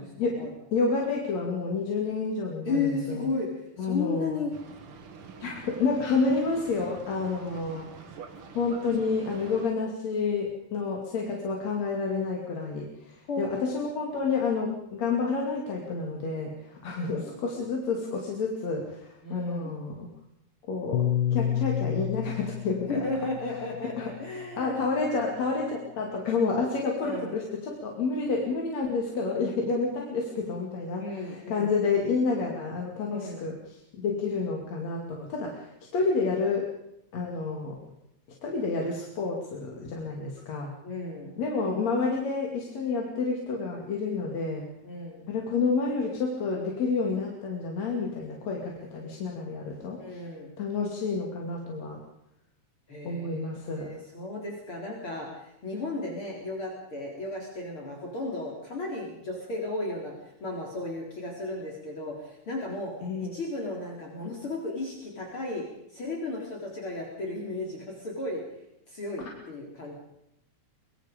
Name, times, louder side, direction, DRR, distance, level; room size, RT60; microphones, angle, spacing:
voice 1, 0.2-3.3 3.8-4.4 5.4-7.9 8.5-20.1 20.7-23.1 23.8-33.6 33.9-36.7 37.1-37.8 38.4-40.7 41.4-44.7 45.3-50.0 50.6-52.0 53.0-53.9 63.0-63.3, left 4 dB, 60° left, 0 dB, 3.7 m, -29 dB
voice 2, 2.6-4.5 13.3-13.5 17.0-17.3 19.2-19.7 22.8-24.8 27.0-27.3 31.0-31.7 33.1-33.4 40.8-41.3 44.8-45.3 50.0-50.5 52.9-62.9 63.2-65.6 65.9-68.4 68.9-69.9, left 3 dB, 45° left, -1 dB, 4.5 m, -34 dB
Boat Water vehicle, 4.5-9.7, right 5 dB, 50° right, 2.4 m, -46 dB
Piano, 20.9-25.4, left 10 dB, 80° left, 1.1 m, -31 dB
24.0 x 23.5 x 5.2 m, 0.81 s
omnidirectional pair, 3.5 m